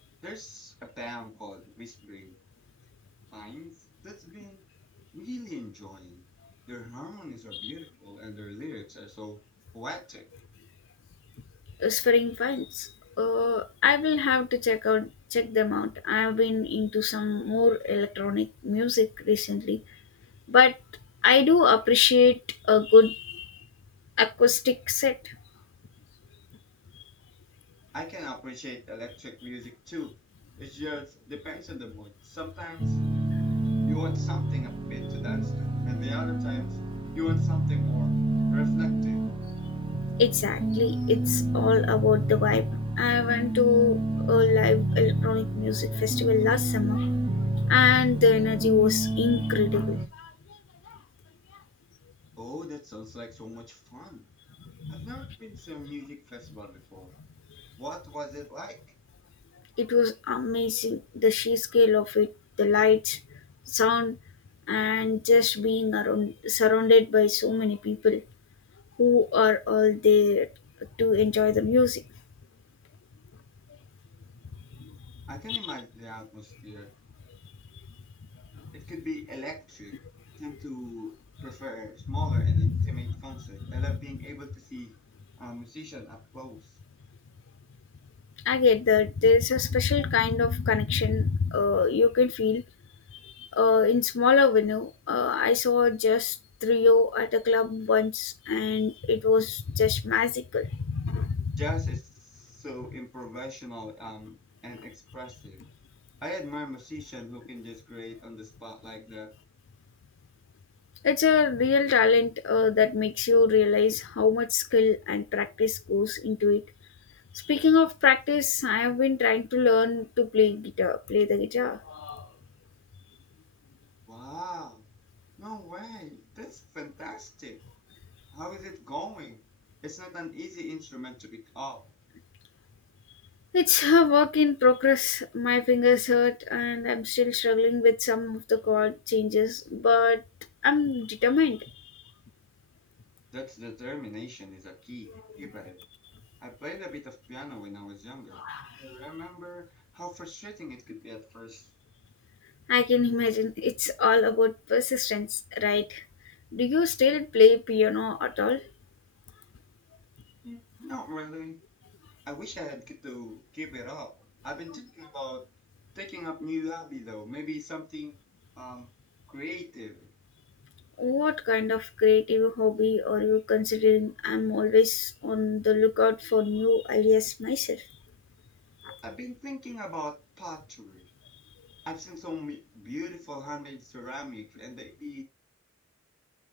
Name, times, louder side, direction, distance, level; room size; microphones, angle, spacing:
voice 1, 0.2-2.3 3.3-3.7 4.0-4.6 5.1-6.2 6.7-9.4 9.7-10.2 27.9-30.1 30.6-33.0 33.8-36.8 37.1-38.1 38.5-39.2 52.4-54.3 54.9-57.1 57.8-58.7 75.3-76.9 78.7-79.9 80.4-81.1 81.4-84.9 85.4-86.7 101.6-105.7 106.2-109.3 124.1-124.8 125.4-127.6 128.3-129.4 129.8-131.8 143.3-145.1 145.4-145.8 146.4-148.4 148.8-151.7 160.4-161.6 162.3-164.1 164.4-165.4 165.9-168.1 168.6-168.9 169.3-170.1 179.0-181.0 181.8-185.2, left 1 dB, ahead, 3.0 m, -41 dB
voice 2, 11.8-19.8 20.5-20.7 21.2-22.4 22.6-23.6 24.2-25.4 40.2-47.1 47.6-50.3 50.9-51.0 54.8-55.1 57.6-57.7 59.8-62.3 62.6-63.2 63.7-64.2 64.7-68.2 69.0-70.5 71.0-72.0 74.8-75.0 75.5-75.6 78.6-78.7 82.3-83.0 88.5-92.6 93.1-101.6 111.0-116.6 117.3-122.3 133.5-140.2 140.6-141.9 148.3-148.8 152.7-156.0 156.5-158.6 171.0-177.9 178.8-179.0, left 5 dB, 60° left, 0.4 m, -23 dB
sound 1, 32.8-50.1, right 1 dB, 25° right, 0.7 m, -28 dB
7.1 x 7.0 x 3.2 m
head